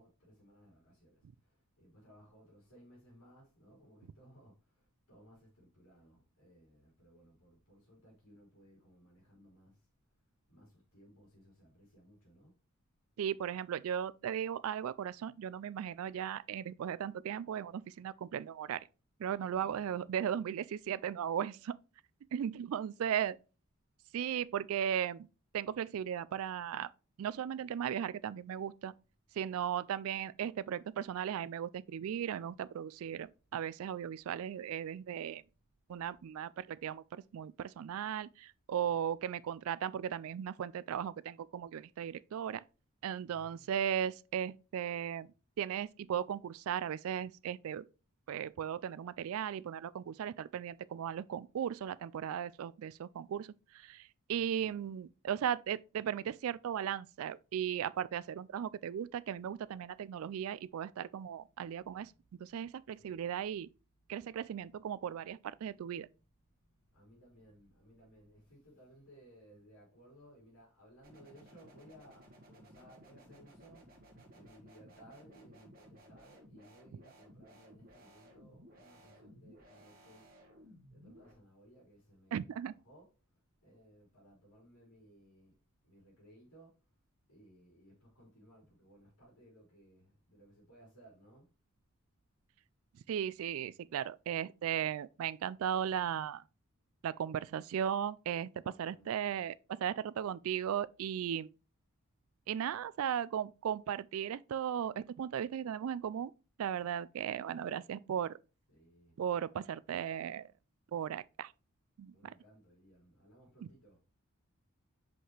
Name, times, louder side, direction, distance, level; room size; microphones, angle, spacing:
voice 1, 0.0-9.9 10.5-12.6 19.5-19.9 38.9-39.1 43.3-43.7 54.6-54.8 61.9-62.3 62.9-63.4 65.6-66.2 66.6-83.1 83.6-85.6 85.8-86.8 87.3-91.5 98.7-99.4 108.7-109.2 112.1-114.0, right 1 dB, 80° left, 3.5 m, -61 dB
voice 2, 13.2-18.9 19.2-21.8 22.3-23.4 24.1-25.3 25.5-26.9 27.2-28.9 29.4-35.4 35.9-42.6 43.0-45.3 45.6-47.9 48.3-53.5 53.7-62.1 62.4-63.7 64.1-66.1 82.3-82.7 93.1-96.4 97.0-101.5 102.5-106.3 106.6-108.4 109.2-110.5 110.9-111.5 112.0-112.3, right 9 dB, 70° right, 0.3 m, -37 dB
sound 1, 71.0-81.3, equal, 40° right, 1.6 m, -58 dB
5.8 x 5.4 x 3.2 m
head